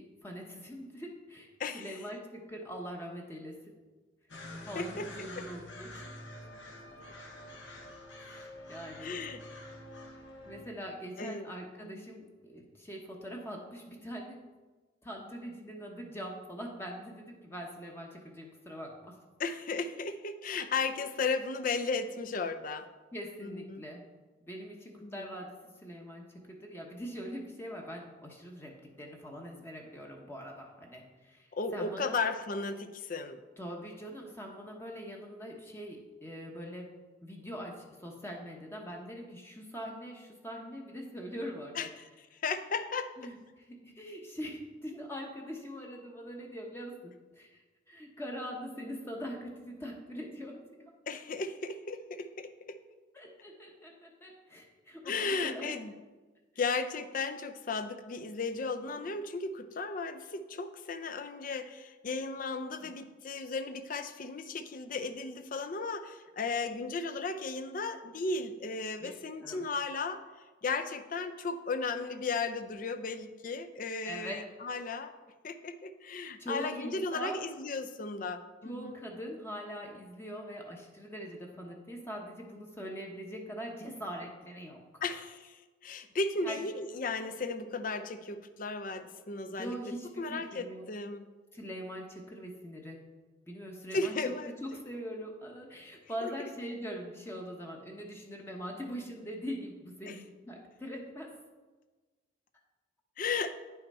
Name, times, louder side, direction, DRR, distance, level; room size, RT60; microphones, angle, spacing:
voice 1, 0.0-1.5 1.7-3.7 4.6-6.5 8.2-9.2 10.5-14.4 15.0-19.2 21.0-21.1 23.1-24.1 24.4-32.2 33.6-36.9 37.2-41.9 43.2-50.9 53.1-55.7 62.8-62.9 69.0-69.1 69.4-69.7 74.0-74.4 76.4-77.5 78.6-85.0 86.4-86.6 89.6-90.9 91.5-93.0 93.5-94.2 94.4-101.3, equal, 15° left, 0 dB, 0.9 m, -42 dB
voice 2, 1.6-2.0 4.7-5.5 9.0-9.4 11.2-11.5 11.8-12.0 19.4-22.9 23.4-23.8 25.0-25.3 31.5-33.4 41.7-41.9 42.2-43.1 51.1-52.8 55.0-55.9 56.6-70.2 70.6-75.1 75.4-79.0 85.0-89.8 90.2-91.3 93.9-94.5 96.2-96.3 100.1-100.2 103.2-103.6, left 4 dB, 45° left, 10 dB, 0.5 m, -35 dB
sound 1, 4.3-10.6, left 1 dB, 75° left, 1.3 m, -47 dB
9.5 x 5.7 x 4.2 m, 1.3 s
head